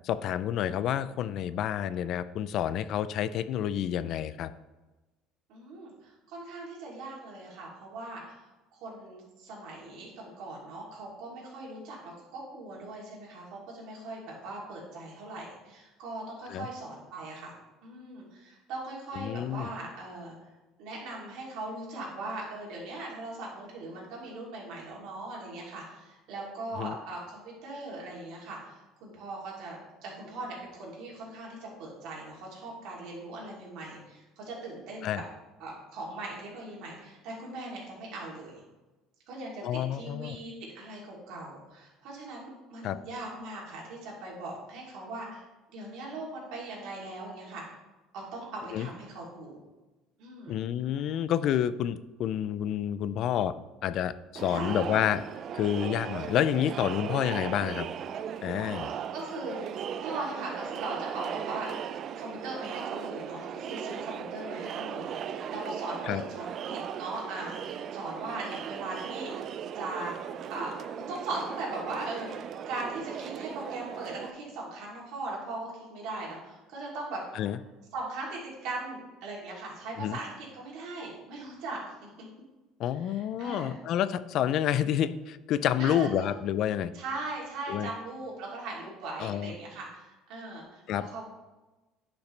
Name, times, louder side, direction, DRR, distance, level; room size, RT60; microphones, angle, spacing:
voice 1, 0.0-4.5 16.5-16.7 19.1-19.7 26.8-27.0 35.0-35.2 39.6-40.4 42.8-43.0 48.7-48.9 50.5-53.5 53.8-55.2 55.5-57.9 58.4-58.9 66.0-66.2 77.3-77.6 80.0-80.2 82.8-86.9 87.7-87.9 89.2-89.5 90.9-91.1, left 10 dB, 50° left, 15 dB, 0.3 m, -29 dB
voice 2, 5.5-8.4 8.7-17.5 17.8-20.3 20.8-35.2 35.6-38.6 39.3-39.6 39.9-45.4 45.7-47.6 48.1-49.6 50.2-50.6 54.5-54.7 59.1-61.9 62.2-70.2 70.5-77.4 77.9-82.1 83.0-83.8 85.8-86.3 86.9-91.3, right 2 dB, 65° right, -3 dB, 2.9 m, -40 dB
Crowd, 54.4-74.3, right 8 dB, 40° right, 0.3 m, -37 dB
10.0 x 5.8 x 3.3 m, 1.1 s
cardioid pair, 140°, 0 cm